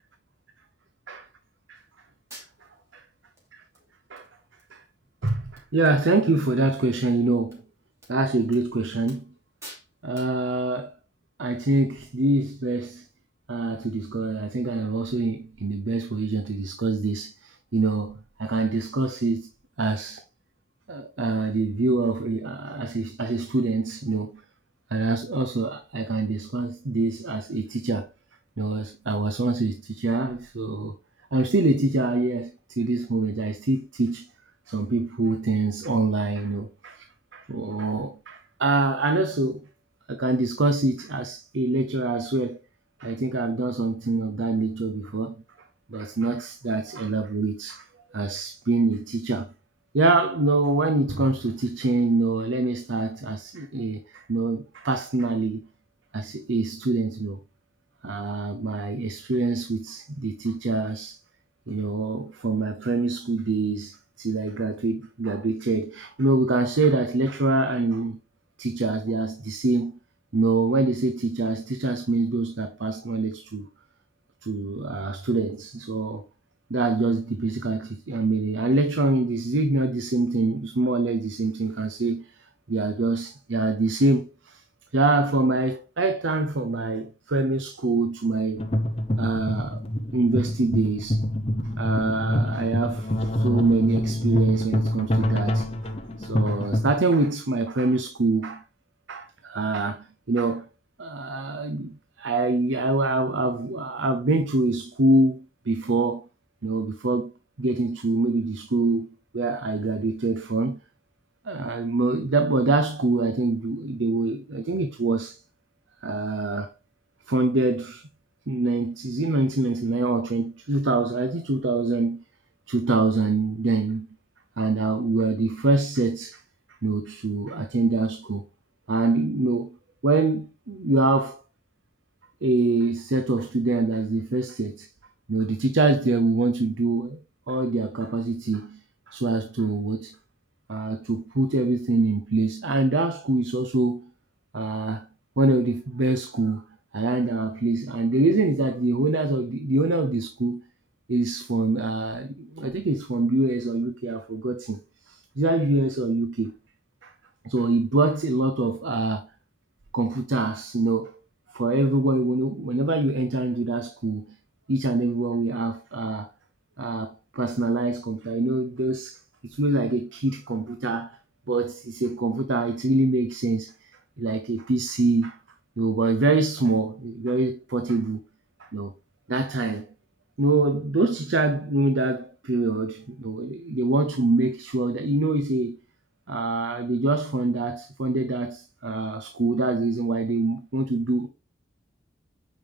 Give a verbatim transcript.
Yeah, thank you for that question. You know, that's a great question. Uh, I think this is best uh, to discuss. I think I am also in, in the best position to discuss this. You know, I can discuss it as uh, uh, the view of a, uh, as a, as a student. You know, and as also I can discuss this as a teacher. You know, as I was once a teacher, so I'm still a teacher. Yes, to this moment, I still teach some people things online. You know, so, uh, and also I can discuss it as a lecturer as well. I think I've done something of that nature before, but not that elaborate as being a teacher. Yeah, no, when it comes to teaching, no, let me start as a, you know, personally as a student, you know, uh, my experience with the teachers, you know, from my primary school days till I graduate, graduated. You know, we can say that lecturer and teachers they are the same. You know, when they say teachers, teachers means those that pass knowledge to to uh, students. So that's just the basic attitude. I mean, and lecturing this is it not the same thing. It's more or less the same thing. You can say they are just they are the same. Yeah, from my right time from my primary school to my uh, university days, uh, I have so many experience when it comes to that. So starting with my primary school, uh, you know, uh, I, I I've, I've I've been to a school before, you know, before getting to maybe the school where I graduated from. Uh, mo- that but that school, I think do- they were. I think it was uh, funded ninety, is it nineteen ninety-nine or twenty, two thousand, I think two thousand, two thousand then. And uh, we were the first set, you know, to attend that school. And, you know, when you have a set of students as the first set, you know, the teachers there will want to do all their capacity so as to what uh, to put everything in place. And that school is also uh, one of the best school around our place. And the reason is that the owners of the, the owner of the school is from uh, I think it's from U S or U K. I've forgotten. It's either U S or U K. So he brought a lot of uh, computers, you know, for everyone. When- Whenever you enter into that school, each and everyone will have uh, uh, personalized computer. You know, those it looks like a kid computer, but it's a computer. It really makes sense, like a P C, you know, but very small, very portable. You know, that time, you know, those teachers during that period, you know, they want to make sure that you know it's a uh, they just fund that funded that uh, school. That's the reason why they want to do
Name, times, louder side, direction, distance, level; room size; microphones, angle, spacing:
sound 1, 1.8-1.9 2.3-2.8 3.4-3.5 3.7-4.3 4.6-4.7 5.0-5.1 5.3-6.3 6.6-6.8 7.5-7.6 8.0-8.1 8.5-8.7 9.1-9.3 9.6-9.9 10.2-10.4, right 1 dB, 15° right, 3.0 m, -47 dB
voice 1, 5.2-7.6 8.1-9.2 10.0-10.9 11.4-13.1 13.5-19.5 19.8-20.2 20.9-24.4 24.9-28.1 28.6-30.9 31.3-34.3 34.7-37.1 37.3-39.6 40.1-42.6 43.0-45.4 45.9-47.9 48.1-49.5 49.9-55.7 56.1-57.4 58.0-61.2 61.7-68.2 68.6-69.9 70.3-73.7 74.4-76.2 76.7-82.3 82.7-84.6 84.9-88.6 89.2-89.8 90.1-91.2 91.8-95.7 96.2-98.6 99.1-100.7 101.0-106.2 106.6-107.3 107.6-110.8 111.4-115.4 116.0-116.7 117.3-118.1 118.5-122.2 122.7-124.1 124.6-126.4 126.8-128.5 128.9-129.7 130.0-131.4 132.4-134.9 135.3-137.2 137.5-138.8 139.1-140.1 140.7-144.1 144.5-145.1 145.4-146.6 146.9-150.6 151.1-154.8 155.1-156.5 157.0-157.1 157.4-159.3 159.9-161.2 161.5-164.2 164.7-166.3 166.8-171.1 171.5-173.7 174.2-175.4 175.8-178.2 178.6-178.9 179.3-179.8 180.4-185.8 186.3-191.3, right 2 dB, 85° right, 0.8 m, -25 dB
sound 2, 88.6-97.0, left 1 dB, 30° left, 1.0 m, -26 dB
9.1 x 5.2 x 3.5 m
head